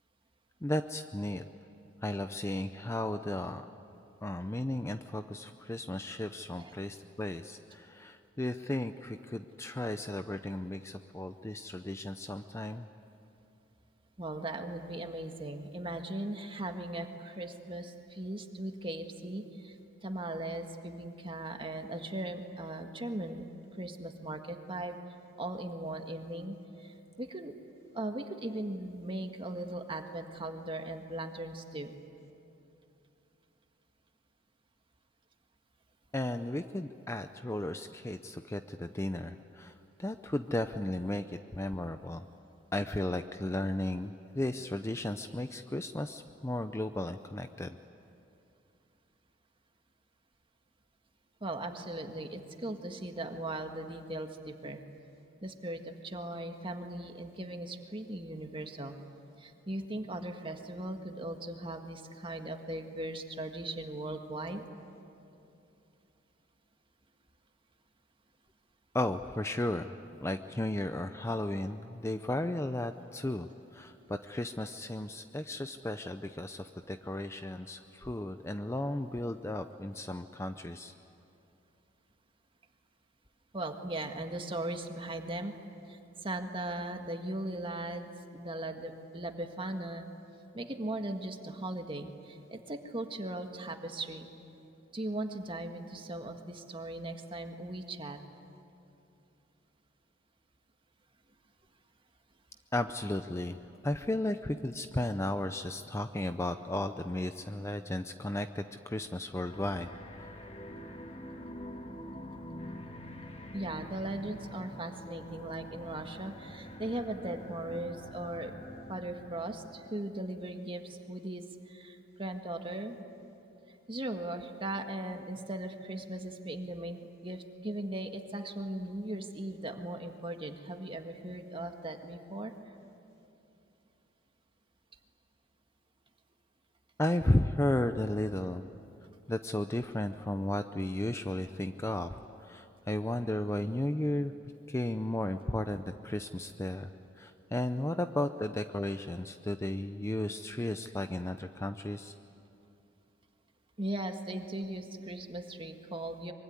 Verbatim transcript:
That's neat. I love seeing how the uh, meaning and focus of Christmas shifts from place to place. Do you think we could try celebrating a mix of all these traditions sometime? Well, that would be amazing. Imagine having a Christmas feast with K F C, tamales, bibingka, and a Ger- uh, German Christmas market vibe all in one evening. We could uh, we could even make a little advent calendar and lanterns too. And we could add roller skates to get to the dinner. That would definitely make it memorable. I feel like learning these traditions makes Christmas more global and connected. Well, absolutely. It's cool to see that while the details differ, the spirit of joy, family, and giving is pretty universal. Do you think other festivals could also have this kind of diverse tradition worldwide? Oh, for sure. Like New Year or Halloween, they vary a lot too. But Christmas seems extra special because of the decorations, food, and long build up in some countries. Well, yeah, and the stories behind them. Santa, the Yule Lads, the La, La Befana make it more than just a holiday. It's a cultural tapestry. Do you want to dive into some of this story next time we chat? Absolutely. I feel like we could spend hours just talking about all the myths and legends connected to Christmas worldwide. Yeah, the legends are fascinating. Like in Russia, they have a dead Morris or Father Frost who delivered gifts with his granddaughter Zoroastrian, and instead of Christmas as being the main gift giving day, it's actually New Year's Eve that more important. Have you ever heard of that before? I've heard a little. That's so different from what we usually think of. I wonder why New Year became more important than Christmas there. And what about the decorations? Do they use trees like in other countries? Yes, they do use Christmas tree called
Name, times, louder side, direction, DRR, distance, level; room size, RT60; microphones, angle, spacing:
voice 1, 0.6-1.4 2.0-3.7 4.2-12.9 36.1-39.7 40.0-42.2 42.7-47.8 68.9-70.0 70.2-80.9 102.7-103.6 103.8-109.9 137.0-138.7 139.3-144.3 144.7-146.9 147.2-152.1, left 1 dB, 15° left, 9 dB, 0.5 m, -34 dB
voice 2, 14.2-23.4 23.8-25.0 25.4-27.5 27.9-32.0 51.4-54.8 55.4-58.9 59.4-64.7 83.5-85.5 85.9-90.0 90.5-94.3 94.9-98.2 113.5-118.5 118.9-123.0 123.7-132.8 153.8-156.3, right 1 dB, 25° right, 5 dB, 1.7 m, -38 dB
sound 1, 109.3-120.0, equal, 30° left, 1.9 m, -46 dB
24.5 x 23.5 x 9.7 m, 2.7 s
head